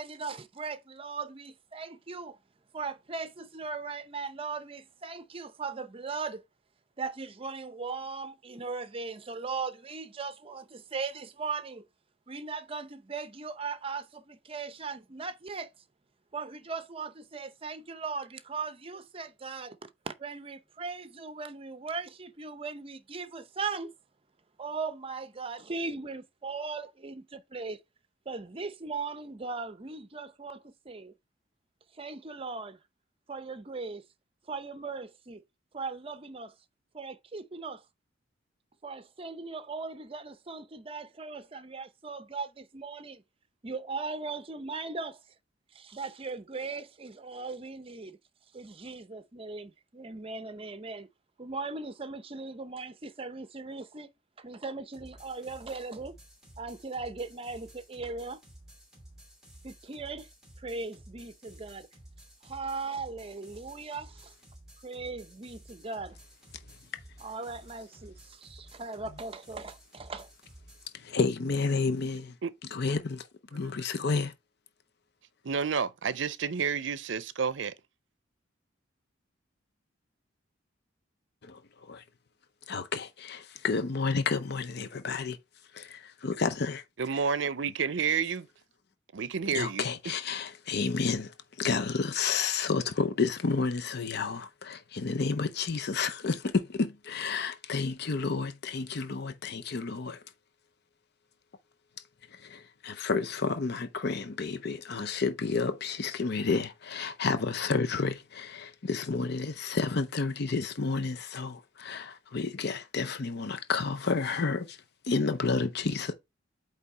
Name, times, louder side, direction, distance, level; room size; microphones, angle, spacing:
voice 1, 0.0-2.4 2.7-6.4 7.0-11.9 12.3-15.7 16.3-23.9 24.6-27.8 28.3-31.1 31.9-32.8 33.3-34.0 34.5-35.4 35.7-36.5 36.9-37.8 38.8-43.2 43.6-45.2 45.7-48.2 48.5-51.1 51.4-54.1 54.4-56.1 56.6-58.4 59.6-60.3 60.6-61.9 62.4-64.3 64.8-66.2 67.2-70.3, right 4 dB, 30° right, 0.7 m, -38 dB
sound 1, 54.9-70.9, right 1 dB, 5° right, 3.0 m, -54 dB
voice 2, 70.9-72.4 72.7-74.3 81.4-82.0 82.7-85.4 85.7-86.8 89.5-100.2 102.3-114.8 115.0-116.1, left 4 dB, 60° left, 0.7 m, -31 dB
voice 3, 75.4-77.7 87.0-88.5 89.1-89.8, right 6 dB, 70° right, 0.5 m, -30 dB
8.4 x 3.4 x 4.1 m
head